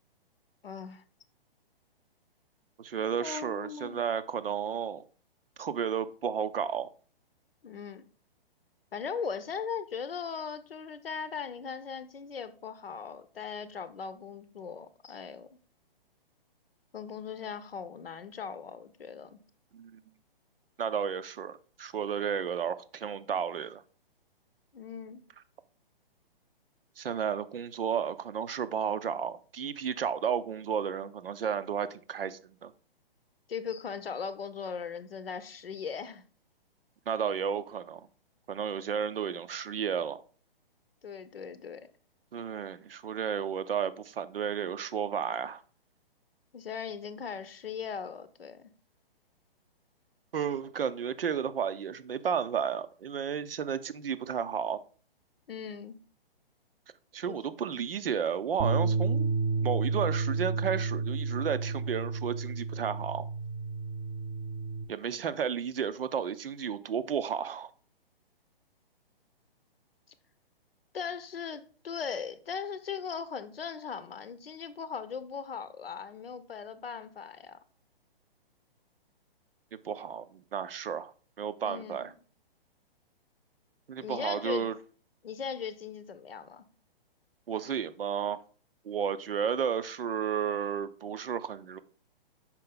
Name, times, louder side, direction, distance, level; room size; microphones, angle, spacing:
voice 1, 0.6-1.0 3.2-4.0 7.6-8.0 8.9-15.5 16.9-19.4 24.7-25.2 33.5-36.2 41.0-41.9 46.5-48.7 55.5-56.0 57.3-57.4 70.9-77.6 81.6-82.1 84.0-84.7 85.2-86.6, left 6 dB, 75° left, 0.7 m, -39 dB
voice 2, 2.8-5.0 5.6-6.9 19.7-20.0 20.8-23.8 27.0-32.7 37.1-38.1 38.5-40.2 42.3-45.6 50.3-54.8 57.1-59.3 59.6-63.3 64.9-67.7 79.8-81.1 81.4-82.1 83.9-84.7 87.5-88.4 88.8-91.8, right 7 dB, 70° right, 0.6 m, -32 dB
Bass guitar, 58.6-64.8, right 4 dB, 30° right, 0.7 m, -31 dB
5.9 x 4.5 x 3.7 m
figure-of-eight pair, 125°, 30 cm